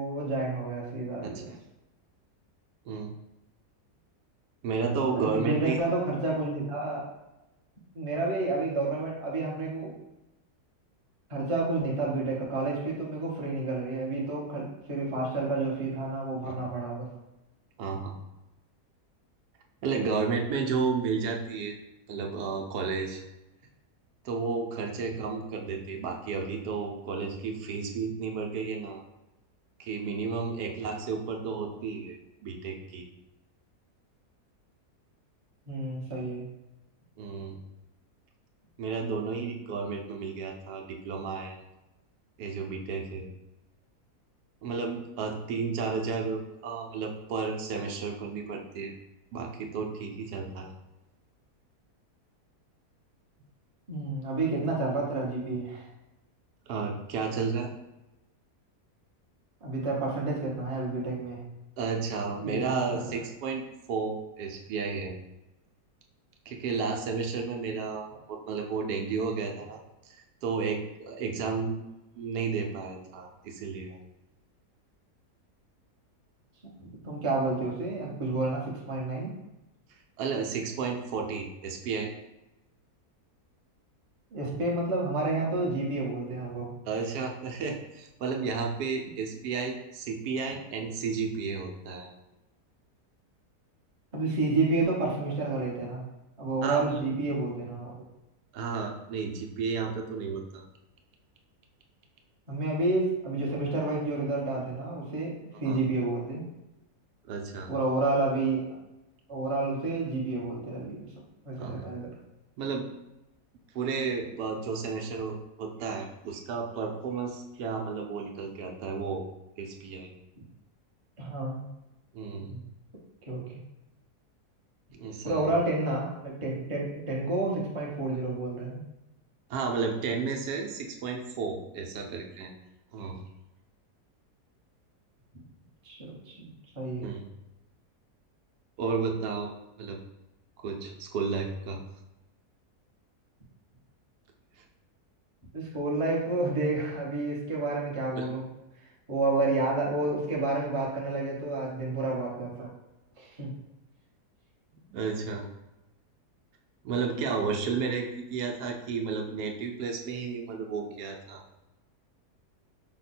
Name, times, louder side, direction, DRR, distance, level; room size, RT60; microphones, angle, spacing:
voice 1, 0.0-1.5 5.1-7.1 7.9-10.0 11.3-17.1 35.7-36.5 53.9-55.9 59.6-61.4 62.3-63.0 76.6-79.3 84.3-86.7 94.1-96.0 96.4-97.9 102.5-105.3 105.6-106.4 107.7-108.8 109.3-111.1 111.5-112.1 120.4-120.5 121.2-121.7 122.5-122.6 123.3-123.4 125.2-128.8 135.8-136.5 136.7-137.1 145.5-148.4 149.1-152.7 153.2-153.5, right 2 dB, 25° right, -4 dB, 0.8 m, -30 dB
voice 2, 1.2-1.6 2.9-3.1 4.6-5.8 16.4-16.6 17.8-18.1 19.8-21.8 22.1-23.2 24.2-29.0 29.8-33.1 37.2-37.6 38.8-41.5 42.4-43.3 44.6-48.9 49.3-50.7 56.7-57.7 61.8-65.1 66.5-69.8 70.0-71.8 72.1-74.0 80.2-82.1 86.9-92.1 96.6-96.8 98.5-100.7 105.6-105.8 107.3-107.7 111.6-111.8 112.6-112.9 113.7-119.2 119.6-120.1 122.1-122.5 124.9-125.5 129.5-132.5 132.9-133.2 137.0-137.3 138.8-139.5 139.8-140.0 140.6-141.8 144.6-144.7 148.2-148.3 154.7-155.5 156.8-161.4, right 5 dB, 80° right, 2 dB, 1.2 m, -32 dB
5.4 x 2.1 x 4.1 m, 0.97 s
omnidirectional pair, 1.7 m